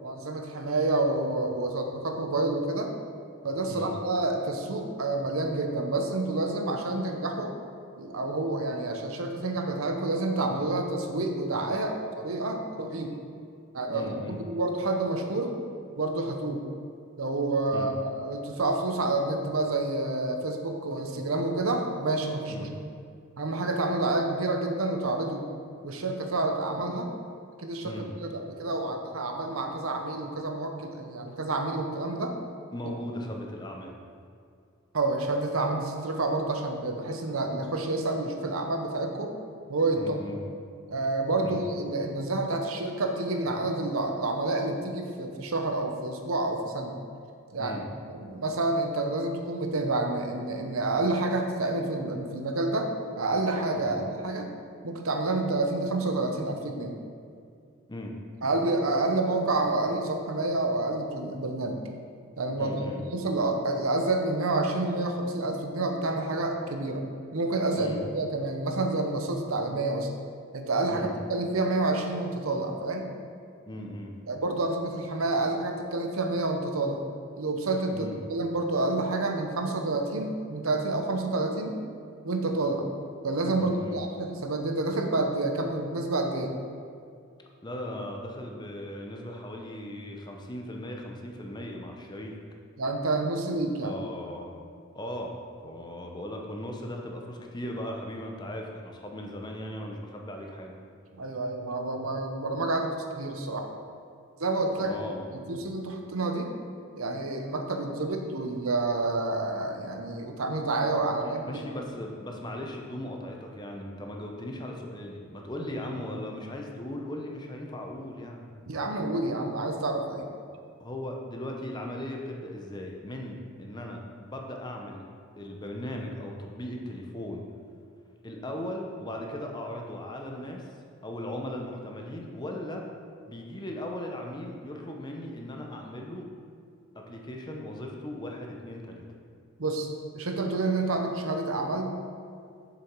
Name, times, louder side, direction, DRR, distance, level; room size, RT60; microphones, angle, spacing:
voice 1, 0.0-2.9 3.4-7.5 8.0-13.2 13.7-14.2 14.5-15.5 16.0-16.6 17.2-22.7 23.4-25.4 25.8-27.1 27.6-27.9 28.2-32.3 34.9-39.3 39.7-40.2 40.9-46.9 47.5-47.8 48.0-52.9 53.2-54.5 54.8-57.0 58.4-61.8 62.4-62.8 63.1-67.0 67.3-70.1 70.5-73.1 74.3-77.0 77.4-81.8 82.2-82.9 83.2-86.5 92.8-94.0 101.2-103.7 104.4-104.9 105.3-106.5 107.0-111.5 118.7-120.3 139.6-139.9 140.1-142.0, right 2 dB, 85° right, 4 dB, 0.9 m, -29 dB
voice 2, 13.9-14.4 17.7-17.9 22.5-22.7 27.8-28.1 32.7-33.9 39.9-40.4 41.4-41.6 47.6-47.9 53.8-54.0 57.9-58.1 62.6-63.0 67.7-68.0 70.9-71.2 73.7-74.1 77.9-78.2 83.6-84.0 87.6-92.3 93.8-94.6 94.9-95.3 95.6-100.7 104.9-105.2 105.5-105.7 111.5-118.4 120.8-125.0 125.4-127.4 128.2-130.7 131.0-132.8 133.3-136.3 136.9-139.0, left 1 dB, 20° left, 1 dB, 0.8 m, -38 dB
6.9 x 6.9 x 4.6 m, 2.3 s
head